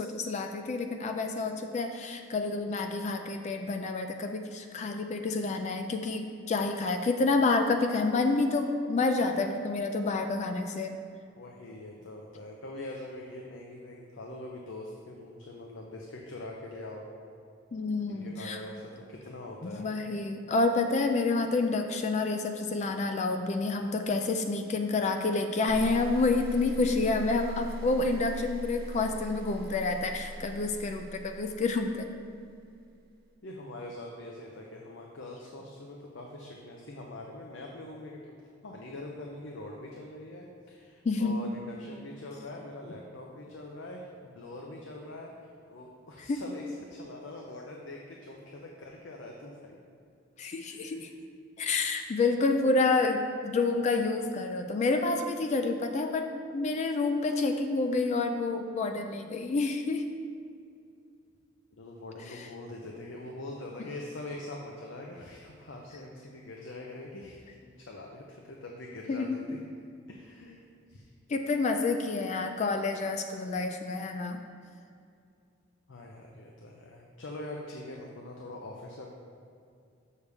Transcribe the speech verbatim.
तो सुलाती थी, लेकिन अब ऐसा हो चुका है कभी कभी मैगी खा के पेट भरना पड़ता है, कभी खाली पेट ही सुलाना है, क्योंकि क्या ही खाया, कितना बाहर का भी खाया, मन भी तो मर जाता है मेरा तो बाहर का खाने से। वही, ये तो होता है। कभी ऐसा कोई ये मैगी वैगी खा लो कभी दोस्त के रूम से, मतलब बिस्किट चुरा के ले आओ, हम्म। उनके खा लो, ऐसा तो कितना होता है। वही। और पता है मेरे वहाँ तो इंडक्शन और ये सब चीज़ें लाना अलाउड भी नहीं, हम तो कैसे स्नीक इन करा के लेके आए हैं, अब वही इतनी खुशी है हमें, हम अब वो इंडक्शन पूरे हॉस्टल में घूमते रहता है, कभी उसके रूम पे कभी उसके रूम पे। ये हमारे साथ भी ऐसे ही था कि हमारे गर्ल्स हॉस्टल में तो काफ़ी स्ट्रिक्टनेस थी हमारे में। मैं अपने रूम में क्या करता था, पानी गर्म करने की रॉड भी चल रही है और इंडक्शन भी चल रहा है, मेरा लैपटॉप भी चल रहा है, ब्लोअर भी चल रहा है, वो सब एक साथ चलाता था। वार्डन देख के चौंक गया था, कर क्या रहा है तू भाई। बिल्कुल पूरा रूम का यूज कर रहे हो, तो मेरे पास भी थी घड़ी पता है, बट मेरे रूम पे चेकिंग हो गई और वो वार्डन नहीं गई। जो तो वार्डन को बोल देते थे कि वो बोलता था कि सब एक साथ मत चलाएगा बाहर से एमसी भी गिर जाए करेगी चला लेते थे तब भी गिर जाती थी। कितने मजे किए यार कॉलेज और स्कूल लाइफ में, है ना। हाँ यार ये तो है। चलो यार ठीक है, मेरे को ना थोड़ा ऑफिस का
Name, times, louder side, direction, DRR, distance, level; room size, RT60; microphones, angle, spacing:
voice 1, 0.0-10.9 17.7-18.6 19.6-32.1 41.0-41.4 46.2-46.4 50.4-51.1 51.6-60.1 69.1-69.3 71.3-74.4, left 3 dB, 35° left, 5 dB, 0.3 m, -29 dB
voice 2, 11.3-17.1 18.1-19.9 33.4-38.2 38.6-49.8 50.6-51.0 61.7-69.6 70.1-71.1 75.9-79.1, left 1 dB, 70° left, 0 dB, 0.6 m, -43 dB
sound 1, 25.7-32.8, right 1 dB, 50° right, 0.5 m, -41 dB
6.6 x 6.5 x 3.5 m, 2.4 s
head